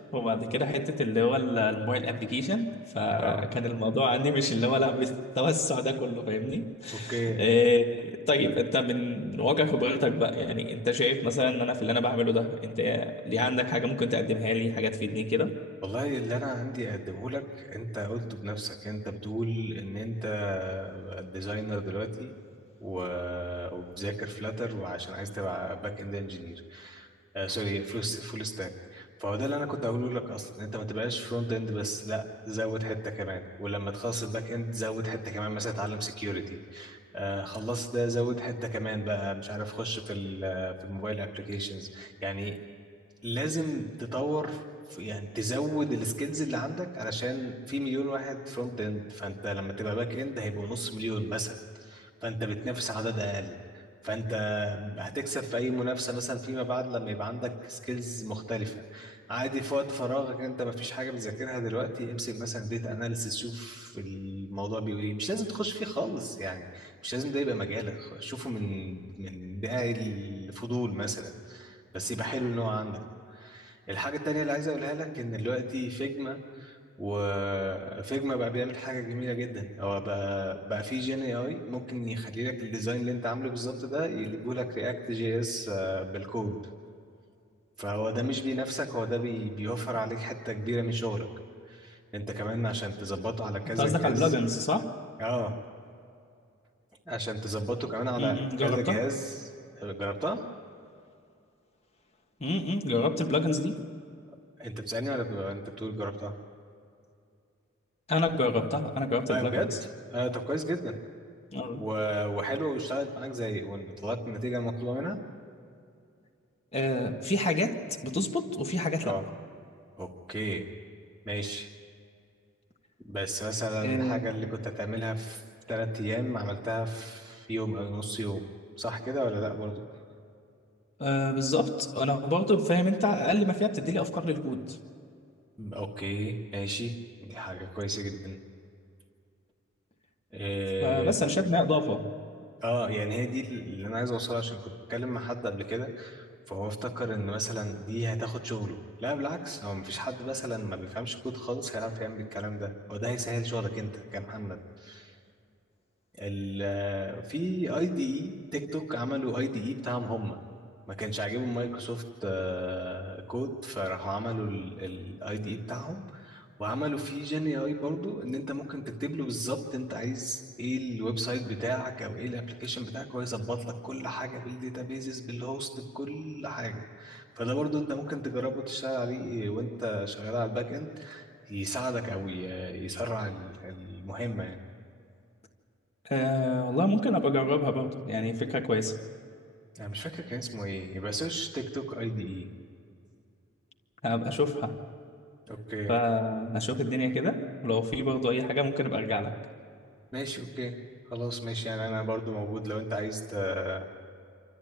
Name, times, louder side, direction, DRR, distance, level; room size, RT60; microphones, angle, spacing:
voice 1, 0.0-15.6 93.8-94.9 98.2-99.0 102.4-103.8 108.1-109.6 111.5-111.8 116.7-117.8 118.0-119.1 123.8-124.3 131.0-134.6 140.8-142.0 186.0-188.9 194.0-194.8 195.9-199.3, left 2 dB, 30° left, 4 dB, 1.7 m, -27 dB
voice 2, 6.9-7.4 15.8-22.3 22.8-27.1 27.3-42.6 43.2-44.6 44.9-73.0 73.3-86.6 87.8-91.3 91.6-94.3 95.2-95.6 97.0-99.5 99.7-100.4 104.6-106.3 109.3-109.7 110.1-110.9 111.7-115.2 119.0-119.2 120.0-120.7 121.2-121.7 123.0-125.4 125.7-128.4 128.8-129.8 135.6-137.0 137.2-138.4 140.3-141.1 142.6-155.1 156.2-160.4 160.9-184.6 189.7-192.5 195.5-195.9 200.1-200.8 201.1-203.9, equal, 5° right, -7 dB, 1.6 m, -33 dB
27.5 x 13.5 x 9.3 m, 2.5 s
head